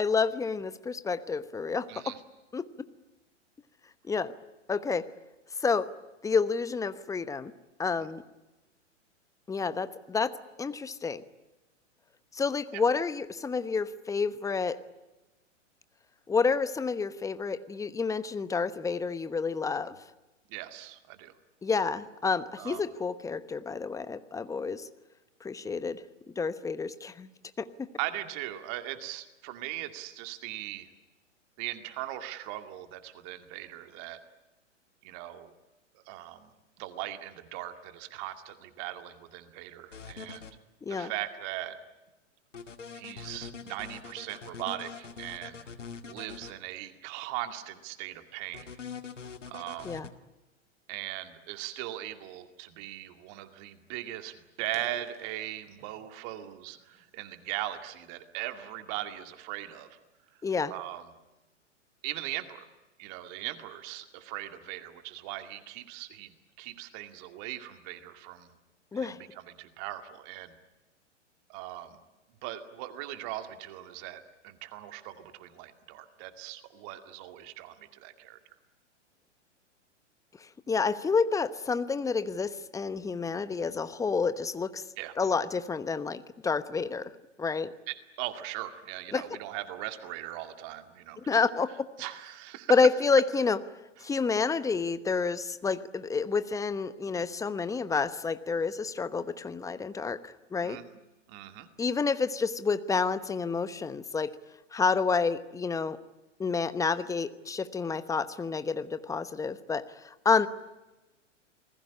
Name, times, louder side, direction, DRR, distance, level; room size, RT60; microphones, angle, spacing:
voice 1, 0.0-2.1 2.5-2.7 4.1-4.3 4.7-5.1 5.6-5.9 6.2-7.5 7.8-8.2 9.5-10.3 10.6-11.2 12.3-14.8 16.3-19.9 21.6-24.9 25.4-26.0 26.4-27.3 27.6-27.9 40.8-41.1 49.8-50.1 60.4-60.7 68.9-69.2 80.7-84.8 85.2-87.1 87.4-87.7 89.1-89.2 91.3-91.9 92.7-93.6 94.0-100.8 101.8-104.3 104.7-106.0 106.4-110.5, left 5 dB, 10° left, 14 dB, 1.0 m, -29 dB
voice 2, 20.5-21.3 22.6-22.9 28.0-30.9 31.6-34.2 35.0-35.5 35.9-40.5 40.9-41.8 42.9-45.6 46.1-48.7 49.5-50.0 50.9-60.0 60.7-61.0 62.0-62.7 63.0-68.5 68.9-70.6 71.5-72.0 72.4-78.4 85.0-85.1 87.9-91.4 92.0-92.7 100.6-100.8 101.3-101.7, right 14 dB, 35° right, 9 dB, 2.2 m, -39 dB
sound 1, 39.9-40.5 42.5-46.5 48.5-50.1, left 6 dB, 75° left, 2.1 m, -43 dB
sound 2, 53.9-54.0 54.5-56.1 56.7-57.9 58.5-58.8 59.4-61.4, right 4 dB, 15° right, 4.8 m, -55 dB
28.0 x 20.0 x 9.9 m, 1.1 s
figure-of-eight pair, 105°, 37 cm